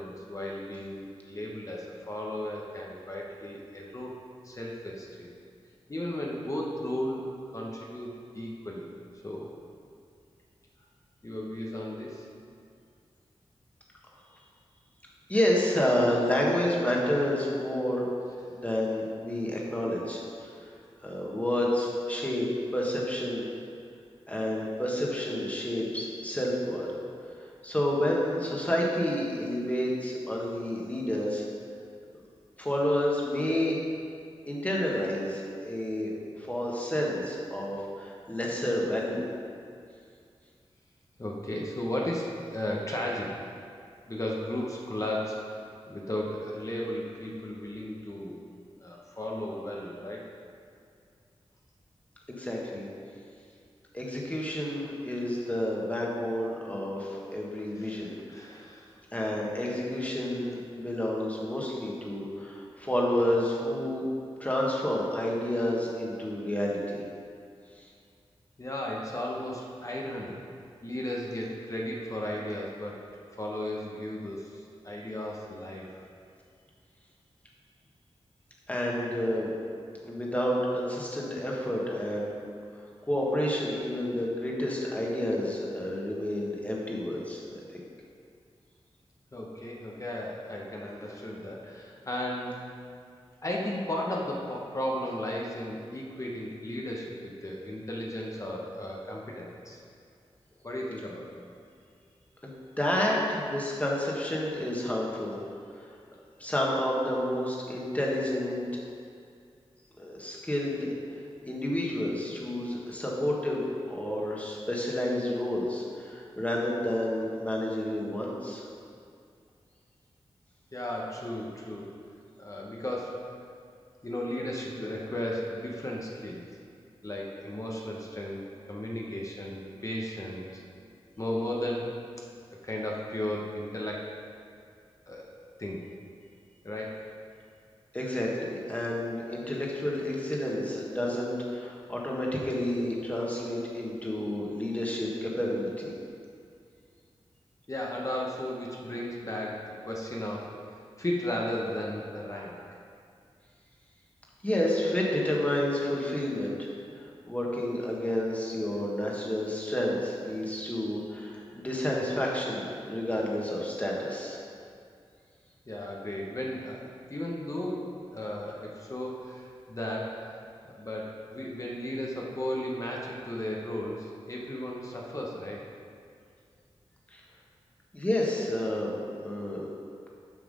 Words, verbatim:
while being labeled as a follower can quietly erode self esteem, even when both roles contribute equally. So, your views on this? Yes, uh, language matters more than we acknowledge. Uh, words shape perception, and perception shapes self worth. So, when society elevates only leaders, followers may internalize a false sense of lesser value. Okay, so what is uh, tragic? Because groups collapse without reliable people willing to uh, follow well, right? Exactly. Execution is the backbone of every vision, and execution belongs mostly to followers who transform ideas into reality. Yeah, it's almost ironic. Leaders get credit for ideas, but followers give those ideas life. And uh, without consistent effort and cooperation, even the greatest ideas uh, remain empty words, I think. Okay, okay, I, I can understood that. And I think part of the po- problem lies in equating leadership with uh, intelligence or uh, competence. What do you think about it? That misconception is harmful. Some of the most intelligent, uh, skilled individuals choose supportive or specialized roles rather than managerial ones. Yeah, true, true. Uh, because you know leadership requires different skills like emotional strength, communication, patience, more more than a kind of pure intellect uh, thing, right? Exactly. And intellectual excellence doesn't automatically translate into leadership capability. Yeah, and also which brings back the question of fit rather than rank. Yes, fit determines fulfillment. Working against your natural strength leads to dissatisfaction regardless of status. Yeah, great. When uh, even though uh, if so that, uh, but we, when leaders are poorly matched to their roles, everyone suffers, right? Yes, uh, uh,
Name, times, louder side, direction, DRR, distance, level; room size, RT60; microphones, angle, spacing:
voice 1, 0.0-4.2 4.4-5.3 5.9-7.3 7.5-8.9 9.2-9.5 11.2-12.3 22.1-22.2 41.2-43.5 44.1-48.4 48.8-50.3 57.7-58.9 68.6-70.3 70.8-73.0 73.3-76.0 89.3-92.6 93.4-99.8 100.6-101.3 120.7-122.0 122.4-123.3 124.0-126.5 127.0-130.6 131.2-131.9 132.6-134.1 135.1-135.3 135.6-135.8 136.6-137.0 147.7-150.5 151.0-152.6 165.7-170.4 170.6-175.6, left 1 dB, 30° left, -2 dB, 1.1 m, -35 dB
voice 2, 15.3-18.0 18.5-20.7 21.0-22.5 22.7-23.5 24.3-26.9 27.6-31.4 32.6-33.8 34.5-39.2 52.3-52.9 53.9-58.1 59.1-64.0 64.4-67.1 67.7-67.9 78.7-79.5 80.0-82.3 83.1-87.4 87.7-87.8 102.4-102.5 102.8-105.4 105.8-105.9 106.4-108.8 110.0-111.0 111.4-118.6 137.9-145.9 154.4-156.7 156.9-164.4 177.1-177.2 177.9-179.7, left 1 dB, 15° left, -3 dB, 1.6 m, -30 dB
7.4 x 5.8 x 5.4 m, 2.3 s
wide cardioid pair, 75°, 10 cm